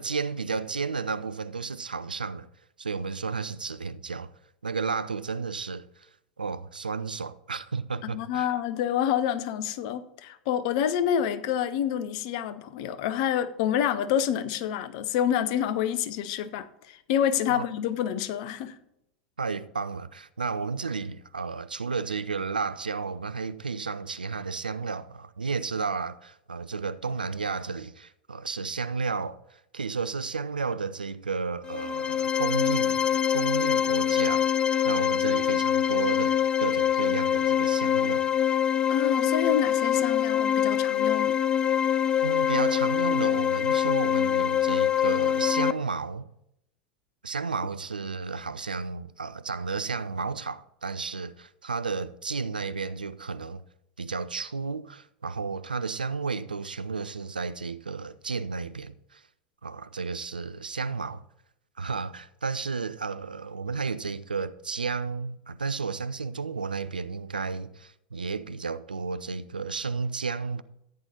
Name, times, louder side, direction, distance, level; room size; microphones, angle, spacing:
voice 1, 0.0-2.5 2.8-4.3 4.6-6.1 6.4-8.5 17.5-17.6 19.4-34.5 34.8-38.3 42.2-46.3 47.2-53.6 54.0-59.2 59.6-61.2 61.8-70.6, right 4 dB, 80° right, 0.4 m, -32 dB
voice 2, 8.0-18.8 38.9-41.4, left 9 dB, 50° left, 0.7 m, -28 dB
sound 1, 31.6-45.7, left 9 dB, 20° left, 0.4 m, -24 dB
14.5 x 8.8 x 2.9 m
figure-of-eight pair, 85°, 5 cm